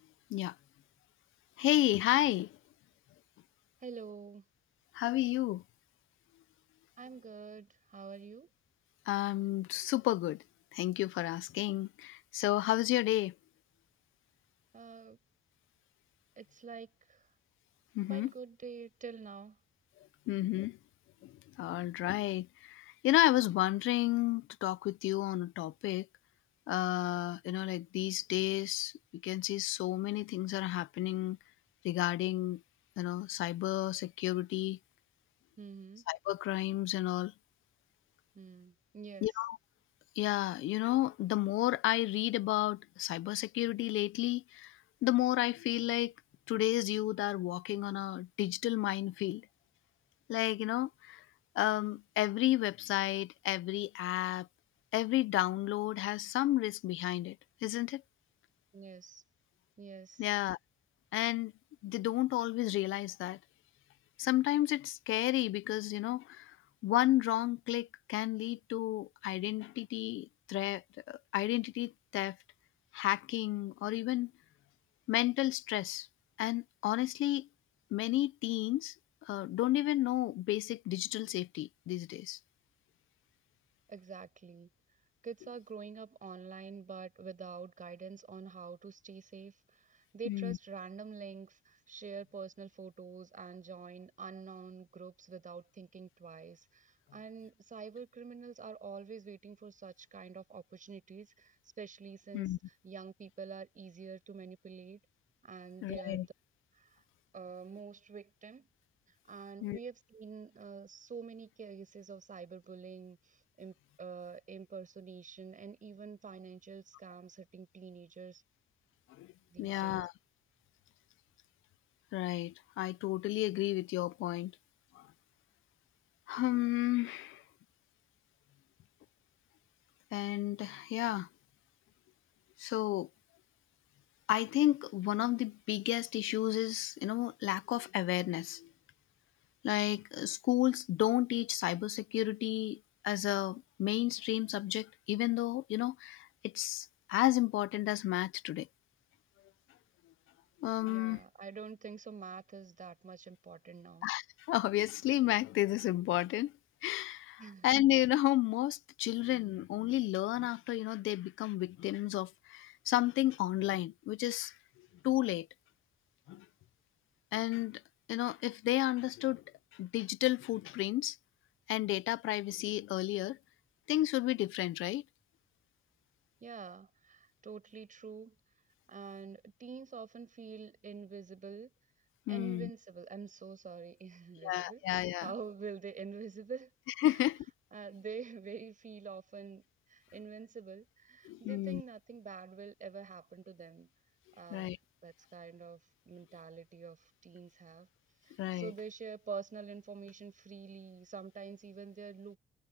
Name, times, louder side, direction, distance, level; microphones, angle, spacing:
voice 1, 1.6-2.5 4.9-5.6 9.1-10.4 10.7-13.3 17.9-18.3 20.3-20.8 21.2-21.3 21.6-26.1 26.7-31.4 31.8-32.6 33.0-34.8 36.1-37.3 39.2-39.6 40.2-46.1 46.5-49.5 50.3-51.2 51.5-54.5 54.9-57.4 57.6-58.0 60.2-60.6 61.1-61.5 61.8-63.4 64.2-66.6 66.8-70.8 71.1-72.4 72.9-74.3 75.1-76.1 76.4-77.5 77.9-78.9 79.2-82.4 90.3-90.6 102.3-102.6 105.8-106.3 109.6-109.8 119.2-119.3 119.6-120.1 122.1-124.5 125.0-125.1 126.3-127.4 130.1-131.3 132.6-133.1 134.3-138.7 139.6-148.7 150.6-151.2 154.0-156.5 156.8-164.5 165.0-165.5 166.3-166.4 167.3-167.8 168.1-169.4 169.8-171.2 171.7-173.4 173.9-175.0 182.3-182.7 184.4-185.3 187.0-187.4 191.2-191.8 194.5-194.8 198.4-198.7, left 16 dB, 85° left, 0.8 m, -32 dB
voice 2, 3.8-4.4 7.0-8.5 14.7-15.2 16.4-17.3 18.1-19.6 35.6-36.0 38.3-39.3 58.7-59.2 59.8-60.3 83.9-84.7 85.2-105.0 105.4-106.3 106.7-107.0 107.3-108.7 109.3-118.4 119.5-120.1 150.8-154.1 157.4-157.7 176.4-178.4 178.9-181.7 182.3-184.9 185.2-186.7 187.1-187.3 187.7-189.6 189.9-193.9 194.3-194.8 195.0-195.8 196.1-197.9 198.2-202.4, right 6 dB, 40° right, 7.2 m, -47 dB
cardioid pair, 90°, 20 cm